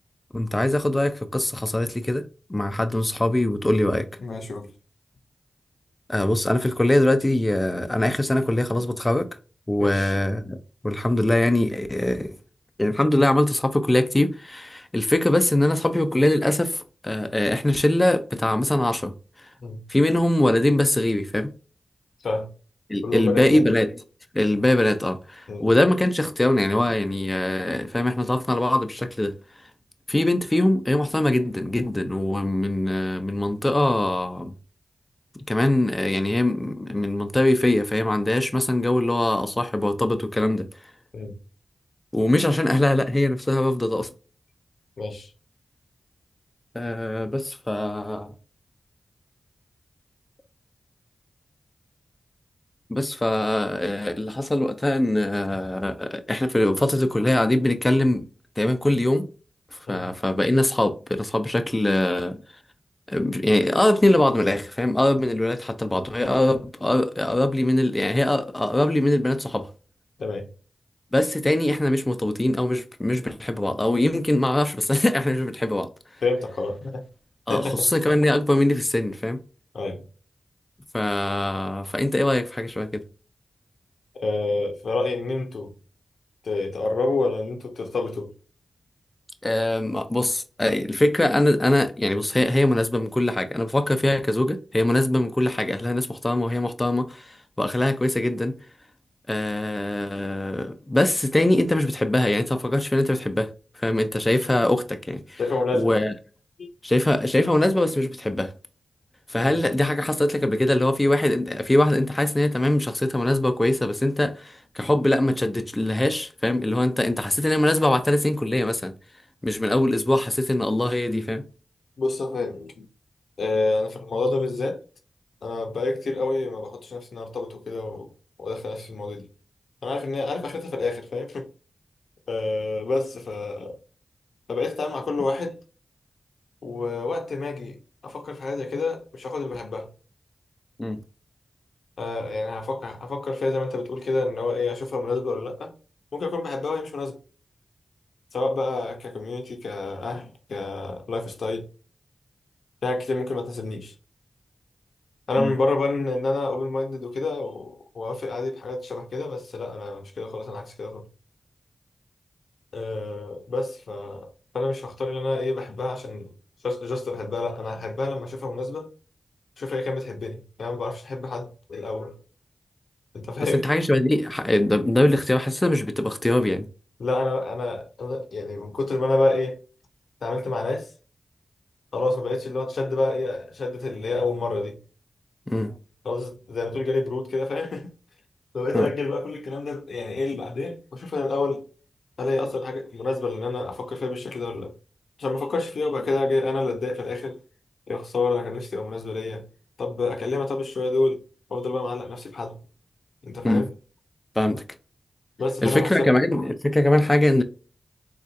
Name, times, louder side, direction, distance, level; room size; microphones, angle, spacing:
voice 1, 0.3-2.2 2.5-4.1 6.1-9.3 9.7-10.6 10.8-12.3 12.8-19.1 19.9-21.5 22.9-23.9 24.3-29.3 30.1-34.5 35.5-40.7 42.1-44.1 46.7-48.3 52.9-58.3 58.6-59.2 59.9-62.4 63.1-69.7 71.1-75.9 77.5-79.4 80.9-83.0 89.4-98.6 99.3-103.5 103.8-105.4 105.7-106.1 106.8-108.5 109.3-118.9 119.4-121.4 140.8-141.0 155.4-155.5 173.6-176.7 185.5-185.7 188.7-188.9 203.4-203.6 204.4-204.6 205.6-207.4, left 1 dB, 25° left, 0.5 m, -22 dB
voice 2, 4.2-4.7 9.8-10.2 19.6-19.8 22.2-22.5 23.0-23.6 25.5-25.7 41.1-41.4 45.0-45.3 59.9-60.1 70.2-70.5 76.2-77.0 77.5-77.9 79.7-80.0 84.1-85.7 86.4-88.3 105.4-106.0 106.6-106.7 109.4-109.7 122.0-122.9 123.4-124.8 125.4-128.1 128.4-129.2 129.8-131.5 132.3-133.8 134.5-135.6 136.6-137.8 138.0-139.9 142.0-145.7 146.1-147.2 148.3-151.7 152.8-153.9 155.3-161.0 162.7-164.3 164.5-166.3 166.6-168.9 169.6-172.2 173.1-173.6 177.0-179.6 180.2-180.9 181.9-184.8 186.0-187.9 188.5-191.6 192.2-194.7 195.2-197.4 197.9-199.4 199.8-201.2 201.5-202.6 203.2-203.7 205.4-206.1, left 3 dB, 80° left, 0.7 m, -28 dB
3.9 x 2.4 x 2.5 m
cardioid pair, 40°, 0 cm